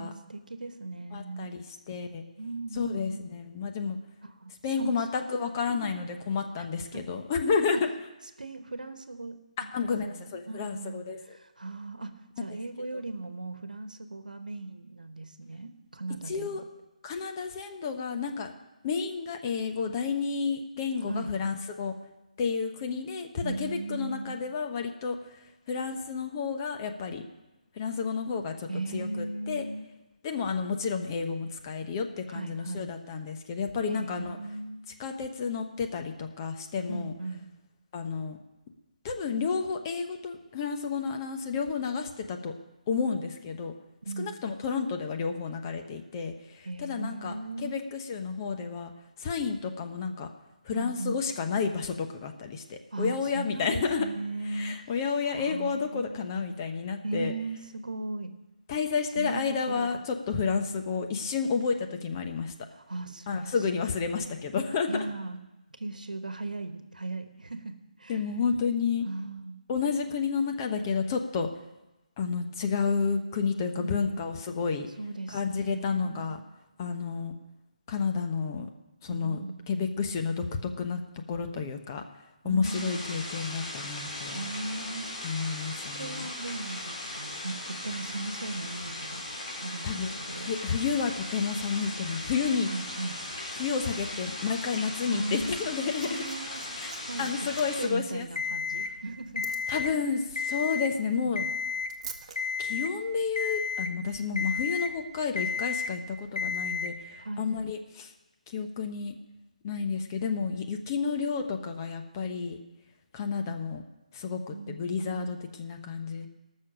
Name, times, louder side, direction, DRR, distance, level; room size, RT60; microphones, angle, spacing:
voice 1, 0.0-1.5 2.4-3.3 4.2-5.2 5.7-5.9 6.6-6.7 6.9-7.0 7.7-7.8 8.4-9.4 9.6-16.6 21.1-21.3 23.4-24.4 28.7-29.9 32.3-32.9 33.9-34.8 36.9-37.5 44.0-44.3 46.6-47.7 50.7-51.2 52.9-54.9 55.2-56.2 57.0-58.3 59.2-60.0 62.7-63.5 64.9-65.4 65.8-67.7 68.0-68.2 69.0-69.6 73.5-74.2 74.9-76.3 79.1-79.8 82.4-83.2 84.3-85.1 85.7-89.2 89.6-90.5 92.7-93.2 95.1-95.6 96.0-99.8 101.2-101.5 107.2-107.5 114.5-115.3, right 2 dB, 80° right, 9 dB, 1.2 m, -38 dB
voice 2, 1.1-2.2 2.7-4.0 4.6-7.9 9.6-11.2 16.3-16.6 17.0-18.5 18.8-21.9 22.4-25.2 25.7-27.2 27.8-29.6 30.2-34.4 35.0-37.1 37.9-38.4 39.0-42.5 42.9-43.7 44.2-48.9 49.2-50.3 50.6-54.1 54.5-57.3 58.7-62.5 63.3-64.9 68.1-69.1 69.7-71.5 72.2-74.9 75.3-76.4 76.8-77.3 77.9-78.7 79.0-81.0 81.3-82.0 82.4-84.4 85.2-86.3 89.8-90.1 90.5-92.7 93.6-96.1 96.8-96.9 97.2-98.3 99.7-101.5 102.6-108.1 108.5-109.1 109.6-112.6 113.1-113.8 114.1-116.3, left 5 dB, 25° left, 5 dB, 0.9 m, -31 dB
sound 1, 82.6-97.9, left 1 dB, 45° left, 3.3 m, -38 dB
Liquid, 95.5-102.4 103.4-103.6, right 5 dB, 40° right, 1.1 m, -48 dB
Alarm, 98.4-98.9 99.4-99.9 100.3-100.9 101.4-101.9 102.4-102.9 103.4-103.9 104.4-104.9 105.4-105.9 106.4-106.9, left 6 dB, 70° left, 1.2 m, -31 dB
18.0 x 6.5 x 6.3 m, 0.99 s
figure-of-eight pair, 150°, 4 cm